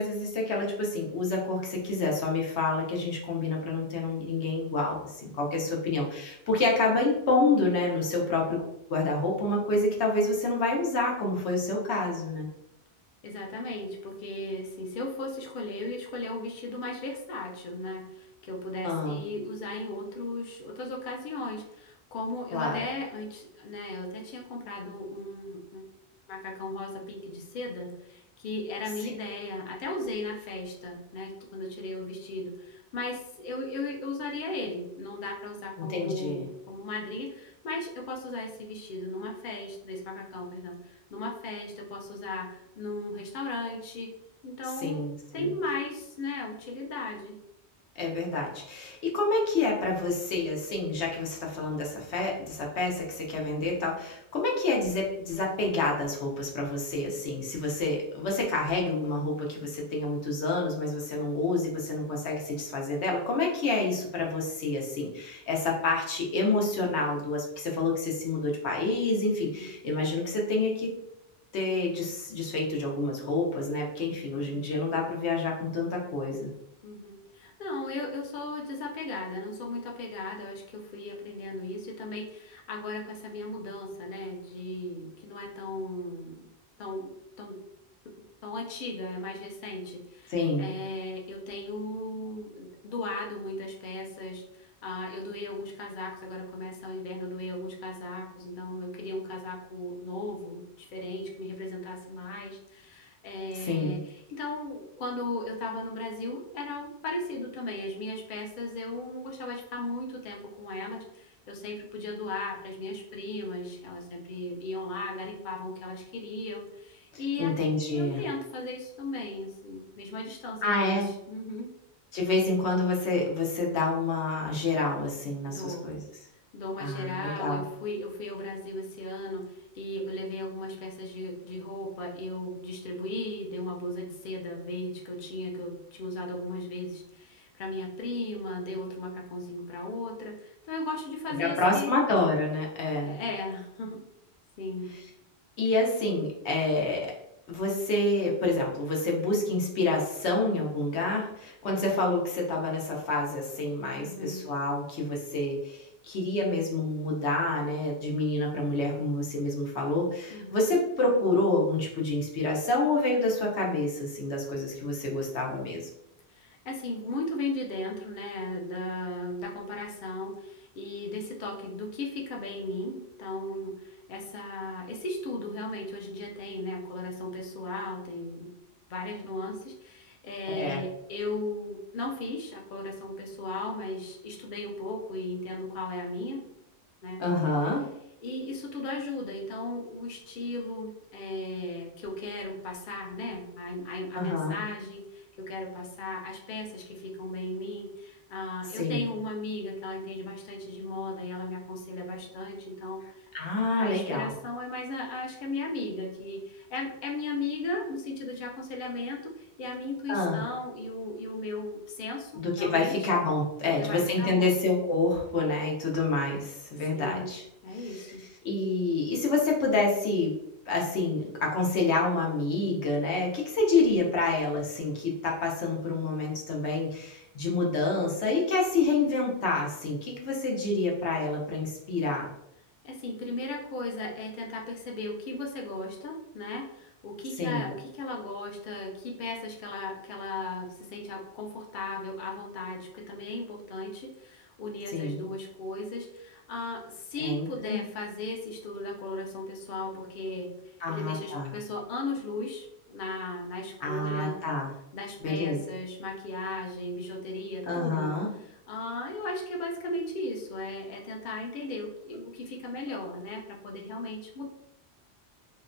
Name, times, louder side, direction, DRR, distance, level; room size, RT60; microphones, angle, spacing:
voice 1, 0.0-8.6 8.9-12.5 18.8-19.2 22.5-22.8 35.8-36.5 44.8-45.5 48.0-70.9 71.5-76.5 90.3-90.7 103.5-104.0 117.4-118.2 120.6-121.1 122.1-126.0 126.8-127.6 141.4-143.2 145.6-147.1 147.5-165.9 180.6-180.8 187.2-187.8 194.1-194.6 198.7-199.0 203.3-204.3 210.1-210.4 212.4-217.4 217.8-220.4 220.7-232.3 237.4-237.7 244.9-245.2 247.2-247.8 250.8-251.5 253.8-254.7 255.2-255.6 257.7-258.3, left 3 dB, 85° left, -1 dB, 0.9 m, -28 dB
voice 2, 13.2-25.9 26.3-44.1 44.4-47.4 69.5-69.7 74.2-74.6 76.8-86.5 86.8-87.6 88.4-121.7 125.4-125.9 126.5-142.0 143.0-144.0 144.6-144.9 153.9-154.5 160.3-160.7 166.3-178.5 178.9-186.4 187.0-187.2 188.2-203.3 203.7-213.0 213.6-214.6 216.9-217.3 217.6-218.2 232.8-250.5 250.9-254.4 254.9-264.4, left 2 dB, 60° left, 0 dB, 0.6 m, -36 dB
2.7 x 2.1 x 2.5 m, 0.79 s
omnidirectional pair, 1.1 m